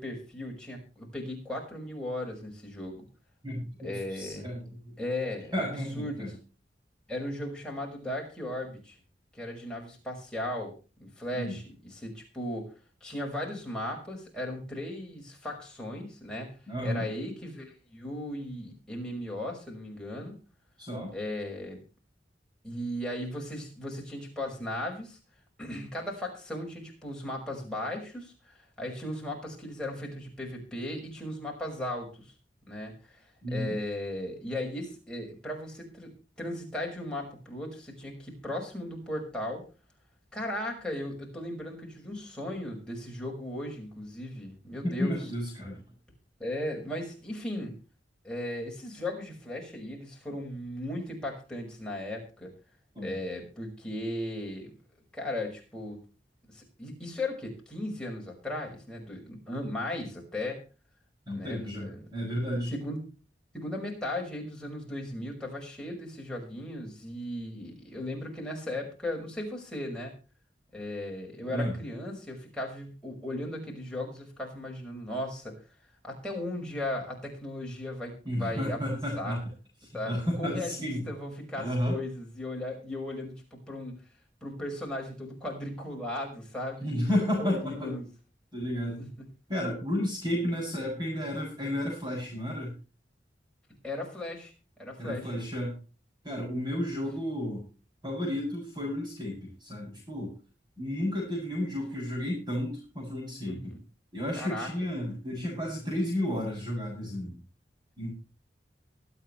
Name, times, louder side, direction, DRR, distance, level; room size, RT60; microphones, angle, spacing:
voice 1, 0.0-3.0 3.8-4.5 5.0-6.3 7.1-8.9 9.3-10.7 11.0-12.7 13.0-16.5 16.8-20.3 21.1-21.8 22.6-25.2 25.6-32.3 32.7-33.2 33.5-36.1 36.4-39.6 40.3-45.3 46.4-47.7 48.2-52.5 53.0-54.7 55.1-56.0 56.5-60.6 61.3-62.0 62.7-63.0 63.5-70.1 70.7-75.5 76.0-79.4 79.9-84.0 84.4-88.1 89.0-89.3 93.8-94.5 94.8-95.3 103.4-103.8 104.4-104.7, left 1 dB, 5° left, -2 dB, 5.8 m, -37 dB
voice 2, 3.4-4.6 4.9-5.0 5.5-6.3 11.3-11.5 16.7-17.1 20.8-21.1 33.4-33.8 44.8-45.8 52.9-53.2 61.3-62.7 71.5-71.7 78.3-79.4 79.9-81.1 81.6-82.0 86.8-87.9 88.5-89.1 89.5-92.7 95.0-95.8 96.2-97.6 98.0-100.3 100.8-103.7 104.1-107.4 108.0-108.1, left 1 dB, 25° right, -4 dB, 7.6 m, -32 dB
24.0 x 8.9 x 3.2 m, 0.34 s
head